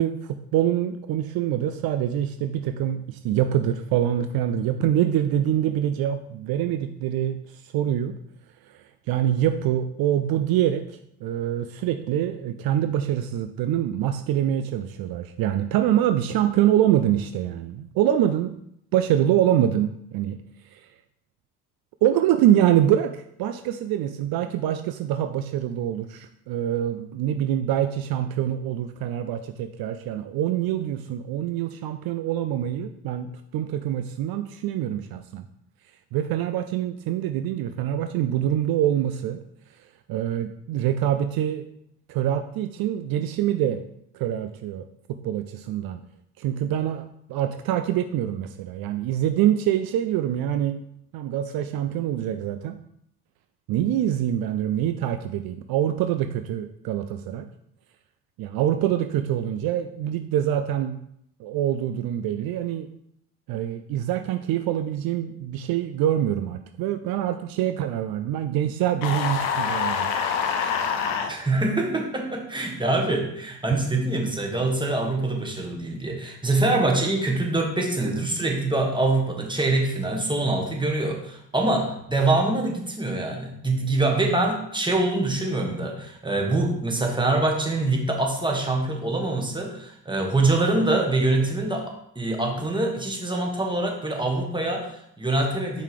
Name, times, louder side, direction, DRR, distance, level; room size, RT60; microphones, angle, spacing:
voice 1, 0.0-7.4 7.7-8.2 9.1-18.5 18.9-20.4 22.0-35.4 36.1-39.4 40.1-41.6 42.1-43.8 44.1-46.0 46.4-50.8 51.1-52.8 53.7-57.5 58.4-61.0 61.4-62.9 63.5-70.1, right 11 dB, 65° right, 9 dB, 0.5 m, -25 dB
sound 1, 69.0-71.3, left 7 dB, 85° left, 0.8 m, -25 dB
voice 2, 71.3-95.8, right 2 dB, 10° right, 1 dB, 1.7 m, -24 dB
5.3 x 3.8 x 4.8 m, 0.74 s
supercardioid pair, 60°, 39 cm